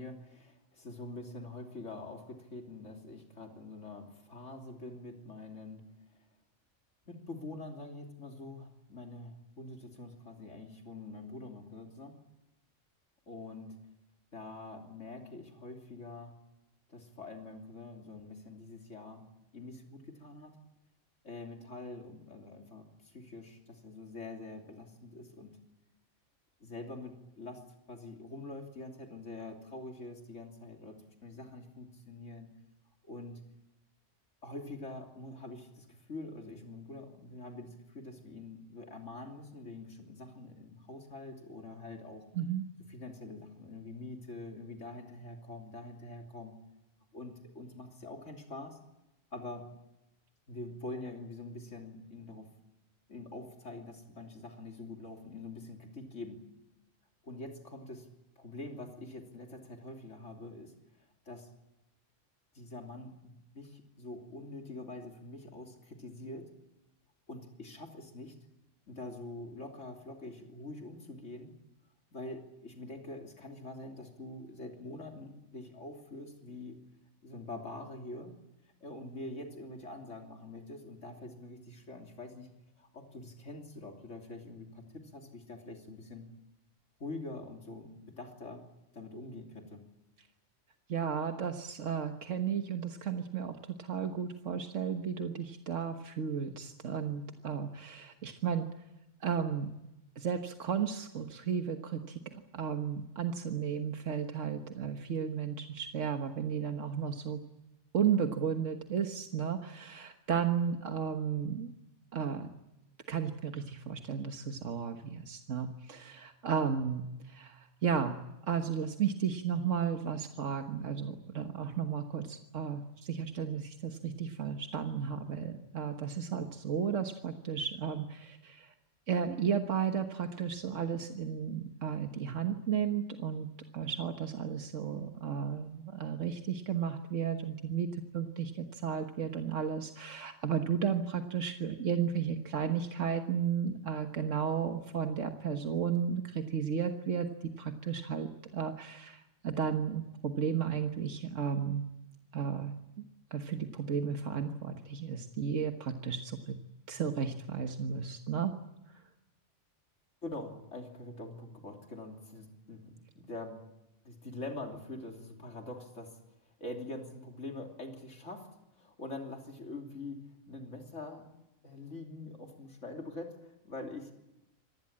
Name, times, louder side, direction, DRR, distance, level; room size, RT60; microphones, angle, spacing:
voice 1, 0.0-5.9 7.1-12.2 13.3-13.8 14.3-16.3 16.9-19.2 19.5-20.6 21.2-25.6 26.6-27.6 27.9-32.5 33.0-33.4 34.4-42.3 42.9-46.6 47.1-48.8 49.3-49.7 50.5-52.5 53.1-56.4 57.2-58.1 58.4-61.5 62.5-66.5 67.3-68.3 68.9-71.5 72.1-76.8 77.2-78.3 78.8-82.5 82.8-86.3 87.0-88.6 88.9-89.8 160.2-163.7 164.1-168.5 168.7-170.2 170.5-171.3 171.6-174.1, left 2 dB, 80° left, 2 dB, 3.4 m, -45 dB
voice 2, 90.9-98.7 99.2-99.7 100.2-107.4 107.9-111.7 112.1-112.5 113.1-128.7 129.1-133.5 133.7-147.3 147.6-151.8 152.3-152.7 153.3-156.6 156.9-158.5, right 7 dB, 85° right, 5 dB, 1.7 m, -34 dB
26.0 x 19.5 x 8.8 m, 0.93 s
omnidirectional pair, 1.2 m